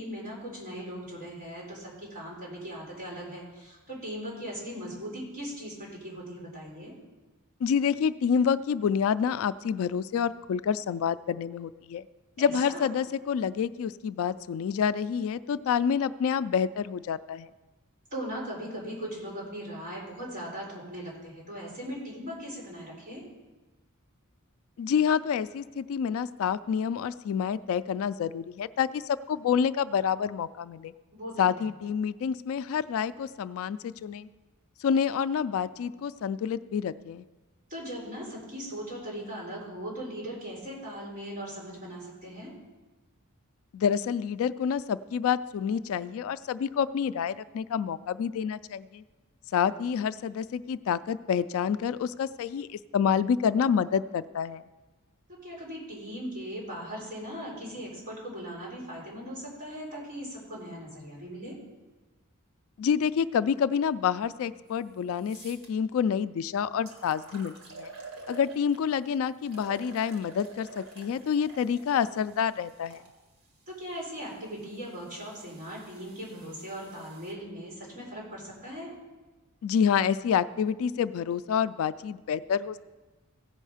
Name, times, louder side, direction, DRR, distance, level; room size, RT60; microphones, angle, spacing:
voice 1, 0.0-6.9 12.4-12.8 18.1-23.2 31.1-31.7 37.7-42.5 55.3-61.5 73.7-78.9, equal, 40° right, -5 dB, 4.0 m, -39 dB
voice 2, 7.6-12.0 12.4-17.5 24.8-30.9 31.4-34.3 34.8-37.2 43.7-49.0 49.5-54.6 62.8-67.9 68.3-73.0 79.6-82.8, left 7 dB, 70° left, 15 dB, 0.3 m, -28 dB
sound 1, 64.7-64.8 65.2-65.7 66.4-66.5 66.9-68.9 69.5-73.1 73.9-77.3, right 3 dB, 75° right, 1.6 m, -49 dB
16.0 x 5.4 x 4.9 m, 1.2 s
head